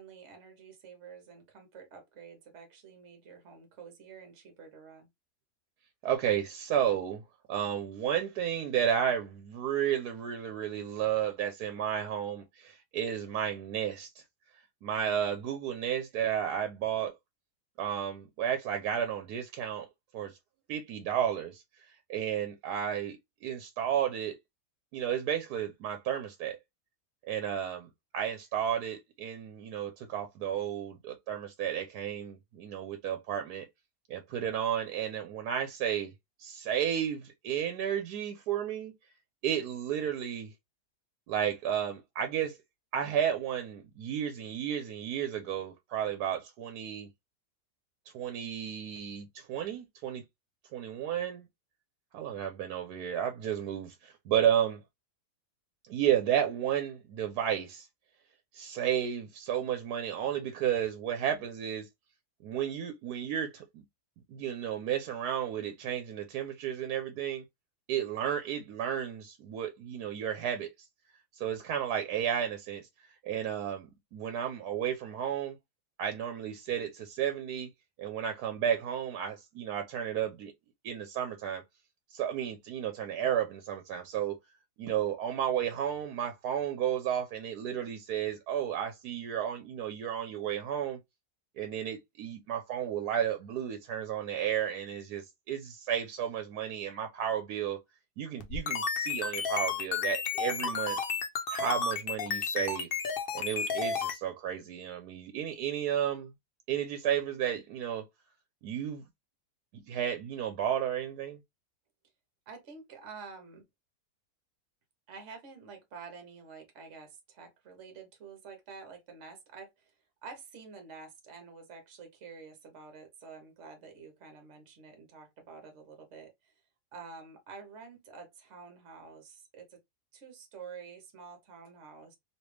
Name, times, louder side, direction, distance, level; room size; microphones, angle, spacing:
voice 1, 0.0-5.1 112.5-113.6 115.1-119.9 120.2-126.5 126.9-129.8 130.1-132.2, right 5 dB, 55° right, 1.2 m, -49 dB
voice 2, 6.0-7.2 7.5-14.2 14.8-17.1 17.8-19.9 20.1-20.4 20.7-21.6 22.1-24.4 24.9-26.6 27.3-33.7 34.1-36.1 36.4-38.9 39.4-40.5 41.3-42.6 42.9-47.1 48.1-50.2 50.7-51.4 52.1-54.8 55.9-57.9 58.5-61.9 62.4-63.8 64.3-67.4 67.9-70.7 71.3-72.9 73.2-75.6 76.0-77.7 78.0-80.5 80.8-81.6 82.1-84.4 84.8-91.0 91.6-97.8 98.2-101.0 101.5-102.9 103.3-106.3 106.7-108.0 108.6-109.0 109.7-111.4, right 9 dB, 80° right, 1.2 m, -32 dB
sound 1, 98.4-104.2, left 5 dB, 55° left, 0.6 m, -32 dB
3.2 x 2.7 x 3.1 m
omnidirectional pair, 1.7 m